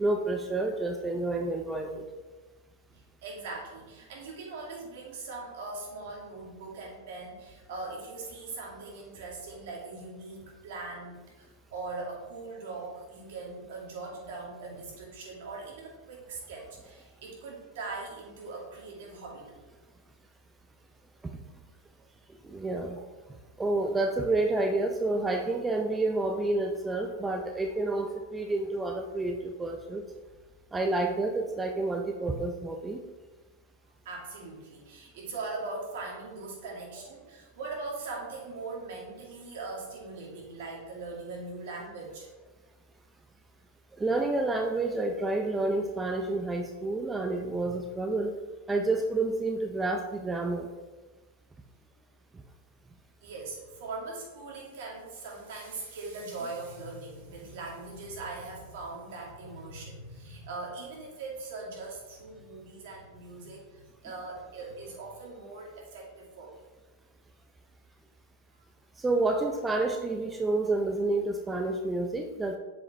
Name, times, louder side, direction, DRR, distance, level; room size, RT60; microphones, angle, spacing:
voice 1, 0.0-2.0 21.2-21.3 22.4-23.0 23.6-30.0 30.7-33.0 44.0-48.3 48.7-50.7 69.0-72.6, right 2 dB, 10° right, 4 dB, 0.5 m, -29 dB
voice 2, 2.9-19.6 22.9-23.0 34.0-42.3 53.2-66.6, right 3 dB, 65° right, -2 dB, 2.1 m, -41 dB
7.1 x 4.9 x 3.2 m, 1.2 s
hypercardioid pair, 125°, 0 cm